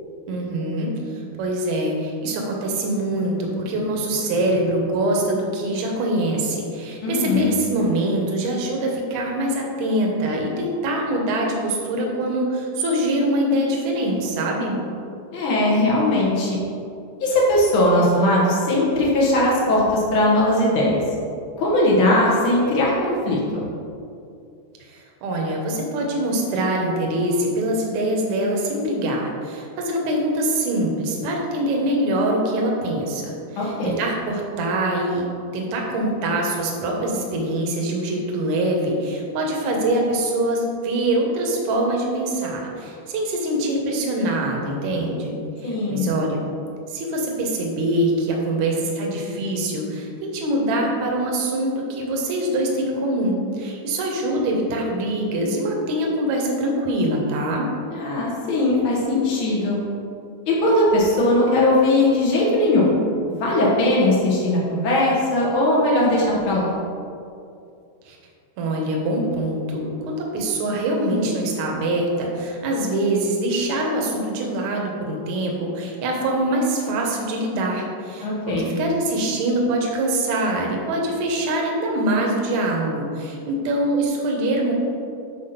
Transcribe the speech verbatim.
Uhum. Pois é, isso acontece muito porque o nosso cérebro gosta do que já conhece. Perceber Uhum. esses momentos já ajuda a ficar mais atenta e tentar mudar de postura quando surgir uma ideia diferente, sabe? É, realmente. E se a pessoa ao nosso lado sempre fechar as portas para novas ideias? Como lidar sem criar conflito? Olha, você pode mostrar interesse pelas ideias dela sem brigar, fazendo perguntas simples para entender melhor o que ela pensa. Ok. Tentar cortar e tentar contar suas próprias experiências de um jeito leve pode fazer a pessoa ver outras formas de pensar, sem se sentir pressionada, entende? Mas Sim. olha, se você perceber que a conversa está difícil, tente mudar para um assunto que vocês dois têm em comum. Isso ajuda a evitar brigas e mantém a conversa tranquila, tá? Ah, sim, faz sentido. E quando a pessoa não quer ouvir de jeito nenhum? Vale a pena insistir na conversa ou melhor deixar para lá? Olha, bom ponto. Quando a pessoa realmente não está aberta, às vezes deixar o assunto de lado por um tempo é a forma mais fácil de lidar, porque Ok. ficar insistindo pode cansar e pode fechar ainda mais o diálogo. Então, escolher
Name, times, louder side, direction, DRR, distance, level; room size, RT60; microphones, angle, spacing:
voice 1, 0.3-0.9 1.4-14.8 24.8-35.3 35.5-45.4 45.6-46.4 46.9-57.7 68.1-68.2 68.6-84.7, right 1 dB, 70° right, 0 dB, 1.8 m, -24 dB
voice 2, 7.0-7.5 15.3-16.6 17.2-21.0 21.6-23.6 33.6-33.9 45.6-46.1 57.9-59.8 60.4-62.9 63.3-66.7 78.2-78.7, left 1 dB, 85° left, -5 dB, 1.1 m, -19 dB
8.4 x 4.4 x 5.8 m, 2.5 s
omnidirectional pair, 4.8 m